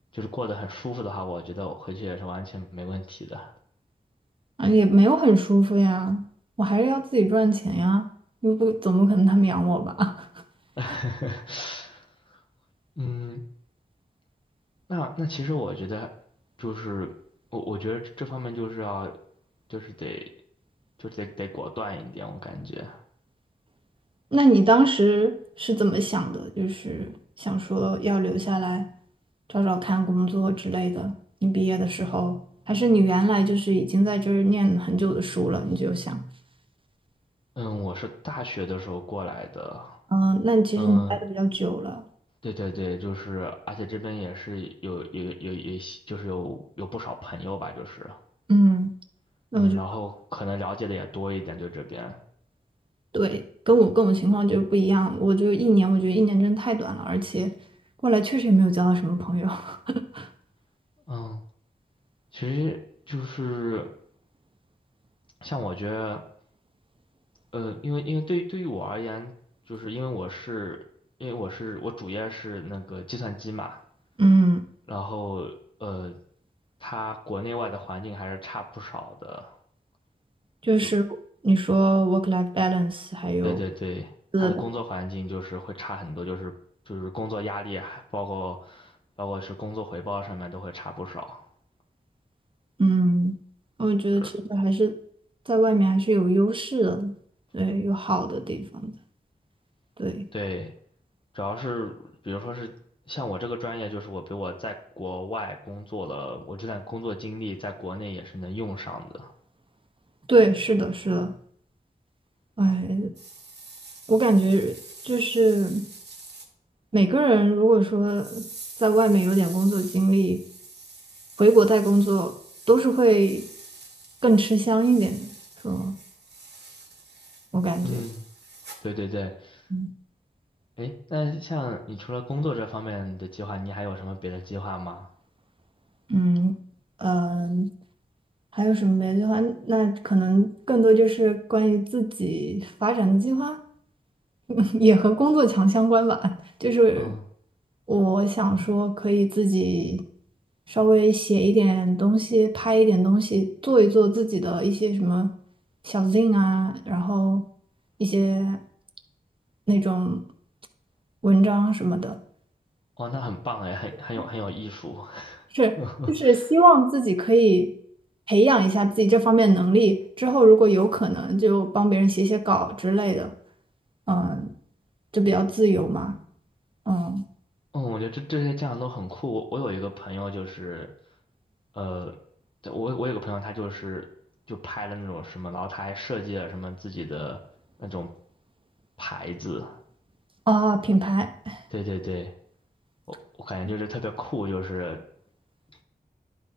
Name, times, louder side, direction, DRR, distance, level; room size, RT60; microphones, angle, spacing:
voice 1, 0.1-3.5 10.8-12.4 13.0-13.4 14.9-16.1 16.6-17.1 17.5-19.1 19.7-20.3 21.0-23.0 37.6-40.0 40.8-41.2 42.4-48.2 49.5-52.2 61.1-61.4 62.3-62.8 63.1-63.9 65.4-66.2 67.5-69.3 69.7-70.8 71.2-73.8 74.9-76.2 76.8-79.6 80.8-80.9 83.4-86.5 86.9-91.5 94.2-94.3 100.3-100.7 101.3-102.7 103.1-109.3 127.8-128.2 128.8-129.7 130.8-135.1 146.9-147.2 163.0-165.5 165.8-166.4 177.7-180.9 181.7-182.2 182.6-184.0 184.5-187.4 187.8-188.1 189.0-189.8 191.7-192.3 193.1-195.0, left 1 dB, 30° left, 3 dB, 0.9 m, -33 dB
voice 2, 4.6-6.2 6.6-8.1 8.4-10.3 24.3-28.9 29.5-31.1 31.4-32.4 32.7-36.2 40.1-42.0 48.5-48.9 49.5-49.8 53.1-57.5 58.0-60.3 74.2-74.6 80.6-81.0 81.4-83.6 84.3-84.6 92.8-93.3 93.8-94.9 95.5-97.1 97.5-98.9 100.0-100.3 110.3-111.4 112.6-113.1 114.1-114.8 115.0-115.8 116.9-118.5 118.8-120.4 121.4-122.3 122.7-123.4 124.2-125.3 125.6-125.9 127.5-128.0 129.7-129.9 136.1-136.6 137.0-137.7 138.5-143.6 144.5-147.1 147.9-150.1 150.7-155.3 155.8-157.4 158.0-158.6 159.7-160.2 161.2-162.2 165.5-165.7 166.1-167.7 168.3-173.3 174.1-174.5 175.1-176.2 176.9-177.3 190.5-191.6, right 2 dB, 30° right, 8 dB, 0.8 m, -21 dB
sound 1, 113.1-116.5 118.1-128.8, right 3 dB, 85° right, 1.2 m, -45 dB
11.0 x 4.1 x 3.5 m, 0.63 s
wide cardioid pair, 50°, 17 cm